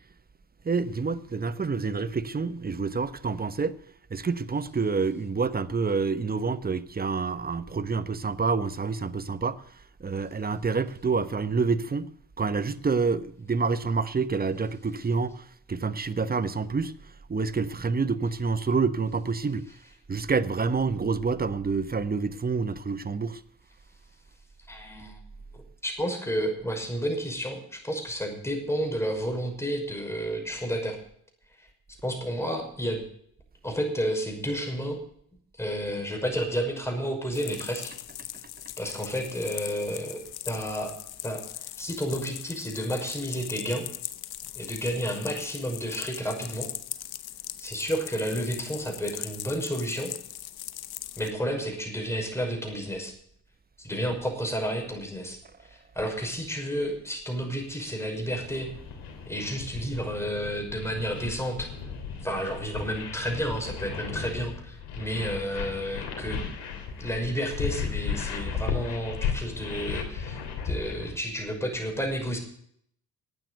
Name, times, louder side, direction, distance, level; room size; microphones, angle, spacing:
voice 1, 0.6-3.8 4.1-9.6 10.0-19.7 20.1-23.4, right 4 dB, 25° right, 1.1 m, -28 dB
voice 2, 24.7-25.2 25.5-31.0 32.0-33.0 33.6-35.0 35.6-37.9 38.8-40.9 41.2-41.4 41.8-43.9 44.5-46.7 47.6-50.1 51.2-53.1 53.8-58.7 59.3-61.7 62.2-66.4 67.0-72.4, equal, 5° left, 5.9 m, -31 dB
sound 1, 37.3-51.3, left 13 dB, 65° left, 1.0 m, -40 dB
sound 2, 58.3-71.2, left 6 dB, 85° left, 3.3 m, -35 dB
12.5 x 9.0 x 7.9 m
supercardioid pair, 65°, 40 cm